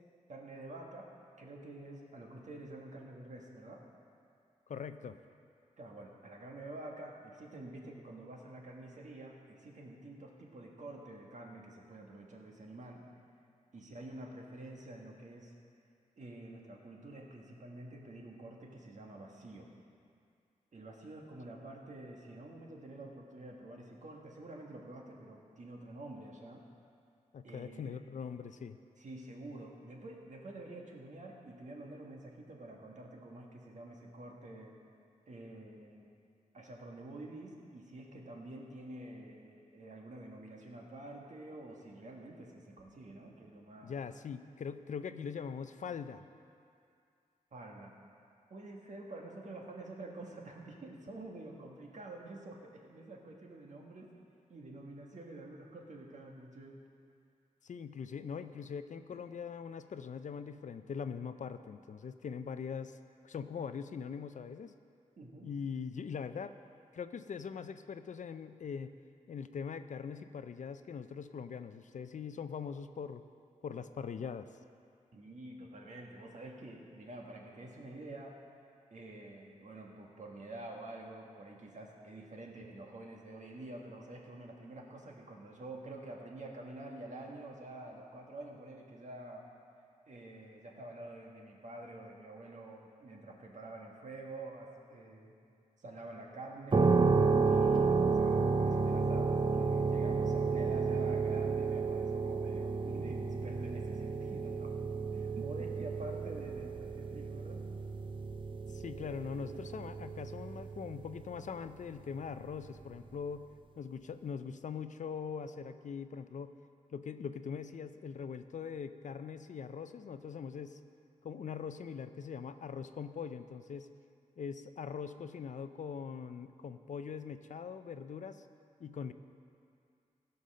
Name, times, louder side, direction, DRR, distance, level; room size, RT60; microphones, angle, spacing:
voice 1, 0.3-1.1 1.4-3.8 5.8-13.0 13.7-15.5 16.2-19.7 20.7-26.6 27.4-28.0 29.0-34.8 35.3-36.1 36.5-43.9 47.5-48.0 48.5-54.1 54.5-56.8 59.1-59.2 65.2-65.5 75.1-78.4 78.9-89.5 90.1-95.3 95.8-97.1 97.4-104.7 105.1-107.6, right 2 dB, 60° right, 0 dB, 1.6 m, -48 dB
voice 2, 4.7-5.2 27.3-28.8 43.8-46.3 57.6-63.0 63.2-64.7 65.4-66.5 66.9-68.9 69.3-73.2 73.6-74.5 108.7-113.5 113.8-116.6 116.9-120.8 121.2-123.9 124.4-128.5 128.8-129.1, left 6 dB, 60° left, 10 dB, 0.5 m, -42 dB
sound 1, 96.7-111.4, right 4 dB, 35° right, 0.6 m, -31 dB
15.5 x 5.3 x 6.4 m, 2.4 s
wide cardioid pair, 85°, 14 cm